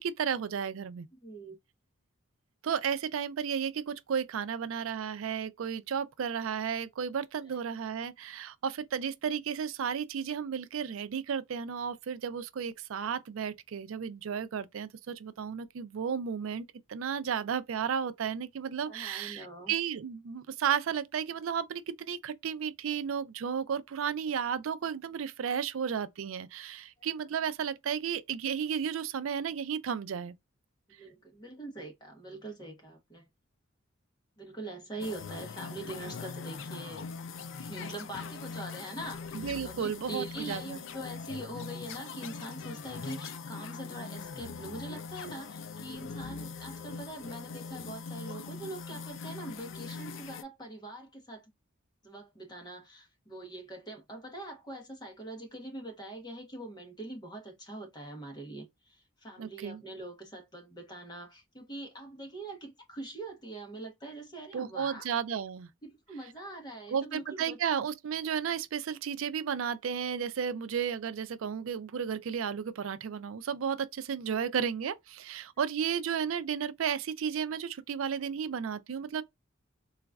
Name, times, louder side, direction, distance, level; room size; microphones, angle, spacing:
voice 1, 0.0-1.1 2.6-30.4 39.3-40.8 59.4-59.8 64.5-65.7 66.9-79.2, right 7 dB, 75° right, 0.4 m, -33 dB
voice 2, 1.1-1.6 7.4-7.6 18.9-19.7 27.2-27.3 30.9-33.3 34.4-37.1 37.6-51.5 52.0-65.1 65.8-67.6, right 1 dB, 20° left, 0.9 m, -43 dB
sound 1, 35.0-50.4, left 5 dB, 60° left, 0.4 m, -42 dB
4.0 x 2.4 x 2.2 m
head